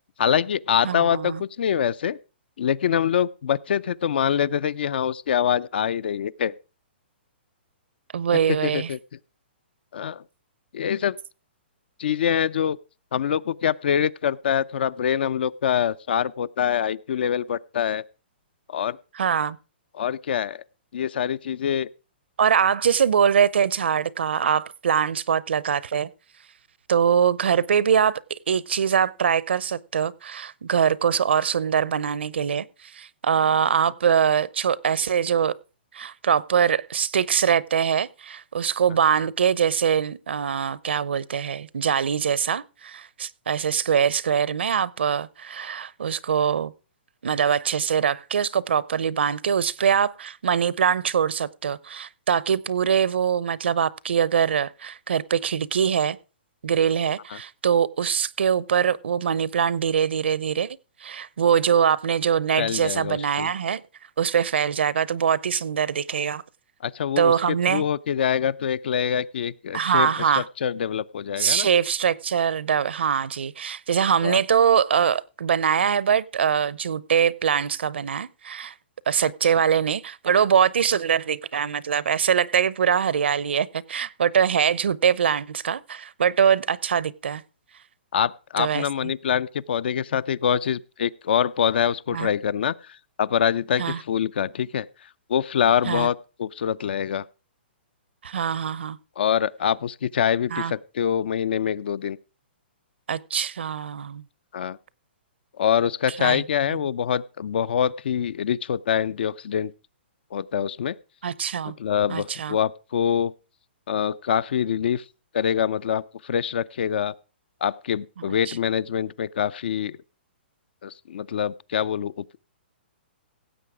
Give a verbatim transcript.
हालांकि आता वाता हाँ। कुछ नहीं वैसे, लेकिन हम लोग बच्चे थे तो मान लेते थे कि हाँ उसकी आवाज आ ही रही है। वही वही। हाँ, यही सब चीजें हैं जो हम लोग को क्या प्रेरित करता है, थोड़ा ब्रेन हम लोग का शार्प होता है, आईक्यू लेवल बढ़ता है। और हाँ। और क्या है, ये सारी चीजें। और आप जैसे बोल रहे थे झाड़ का, आप प्लांट्स बहुत लगाते हैं, तो घर पे भी आप एक चीज आप ट्राई कर सकते हो घर को और सुंदर बनाने के लिए। अ, आप अ, छो ऐसे जो प्रॉपर स्टिक्स रहते हैं उसको हाँ बांध के, जैसे आ, क्या बोलते हैं, जाली जैसा, ऐसे स्क्वायर स्क्वायर में आप अ, उसको मतलब अच्छे से रख के उसको प्रॉपरली बांध के उस पे आप मनी प्लांट छोड़ सकते हो, ताकि पूरे वो मतलब आपकी अगर घर पे खिड़की है, ग्रिल है, हाँ तो उसके ऊपर वो मनी प्लांट धीरे धीरे धीरे वो जो आपने जो नेट फैल जैसा जाएगा उस पे। बनाया है उस पे फैल जाएगा, तो बहुत ही सुंदर दिखेगा। अच्छा, वो तो उसके हमने, थ्रू होके जाएगा तो एक लगेगा कि एक हाँ शेप हाँ, स्ट्रक्चर डेवलप हो जाएगा ना। शेप स्ट्रक्चर, हाँ जी। जैसे हमने वाह। तो अ, बनाया है, बट झूठे प्लांट्स का बनाया है, अ, सच्चे अच्छा। वाले नहीं, बट वो बहुत ही सुंदर दिख रहा है, मतलब ऐसे लगता है कि पूरा हरियाली है। बट वो है झूठे प्लांट्स का, बट वो अच्छा दिखता है। आप तो आप ना वैसे, मनी प्लांट के पौधे के साथ एक और चीज, एक और पौधा है उसको हाँ ट्राई करना, अपराजिता के हाँ फूल का, ठीक है। वो फ्लावर हाँ बहुत खूबसूरत लगेगा। हाँ हाँ हाँ और आप उसकी चाय भी पी हाँ। सकते हो महीने में एक दो दिन। अच्छा। हाँ। और उसका चाय ट्राई। क्या है, वो बहुत बहुत ही रिच होता है, एंटीऑक्सीडेंट होता है उसमें। अच्छा। मतलब अच्छा। वो आपको अ, काफी रिलीफ करेगा, मतलब आपको फ्रेश रखेगा। आपके वेट अच्छा। मैनेजमेंट में काफी अ, मतलब क्या बोलूं, उप,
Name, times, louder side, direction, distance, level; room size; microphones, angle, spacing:
voice 1, 0.2-2.2 2.6-6.6 8.6-9.0 9.9-10.2 10.7-11.2 12.0-12.8 13.1-18.0 18.7-19.0 19.9-20.6 20.9-21.9 57.3-57.4 62.6-63.5 66.8-71.7 74.2-74.4 88.1-94.9 95.3-97.2 99.2-102.2 104.5-104.8 105.6-109.7 110.3-111.0 111.6-113.3 113.9-115.0 115.3-117.1 117.6-120.0 120.8-122.2, left 8 dB, 65° left, 0.5 m, -25 dB
voice 2, 0.8-1.4 8.1-8.9 19.2-19.6 22.4-26.1 26.9-35.5 35.9-46.7 47.2-56.2 56.6-60.7 61.0-63.8 64.2-66.4 67.2-67.8 69.7-70.4 71.4-78.7 79.1-87.4 88.6-89.1 92.1-92.3 93.8-94.0 95.9-96.1 98.2-99.0 100.5-100.7 103.1-104.2 106.2-106.4 111.2-111.7 112.1-112.6 118.2-118.6, right 7 dB, 85° right, 0.7 m, -23 dB
16.5 x 7.7 x 4.8 m
hypercardioid pair, 160°, 6 cm